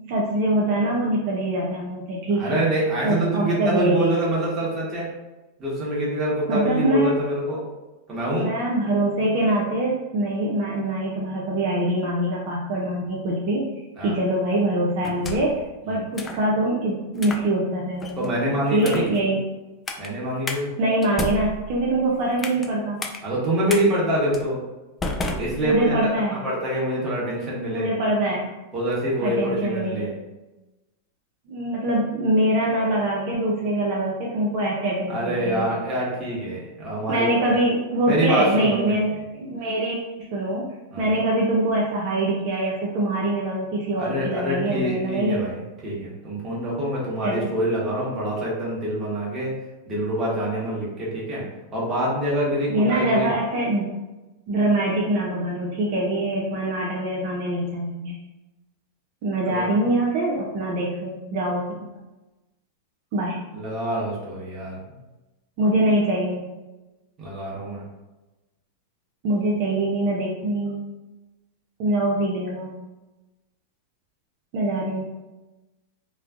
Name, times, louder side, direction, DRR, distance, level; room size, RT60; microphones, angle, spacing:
voice 1, 0.1-2.6 3.0-4.2 6.5-7.1 8.3-13.7 14.0-18.3 18.7-19.4 20.8-23.0 25.6-26.4 27.7-28.5 29.2-30.1 31.5-35.7 37.1-39.1 39.3-40.7 41.0-45.4 47.2-47.4 52.7-53.9 54.5-58.2 59.2-61.7 63.1-63.4 65.6-66.4 69.2-70.8 71.8-72.7 74.5-75.0, right 1 dB, 55° right, -4 dB, 0.6 m, -24 dB
voice 2, 2.4-5.1 5.6-7.6 8.1-8.5 14.0-14.1 15.8-16.0 18.2-19.1 20.0-20.7 23.2-24.6 25.4-26.0 26.3-27.9 28.7-30.1 35.1-37.6 38.0-39.0 40.9-41.1 44.0-49.5 49.9-51.4 51.7-53.3 59.4-59.7 63.5-64.8 67.2-67.8, right 1 dB, 25° right, -6 dB, 1.2 m, -25 dB
sound 1, 15.0-15.6 16.2-16.4 17.2-17.5 18.0-18.3 18.8-19.2 19.9-20.1 20.5-20.6 21.0-22.7 23.0-23.2 23.7-23.8 24.3-24.5 25.0-26.1, left 2 dB, 20° left, 0.3 m, -31 dB
3.1 x 2.2 x 2.4 m, 1.1 s
hypercardioid pair, 120°, 0 cm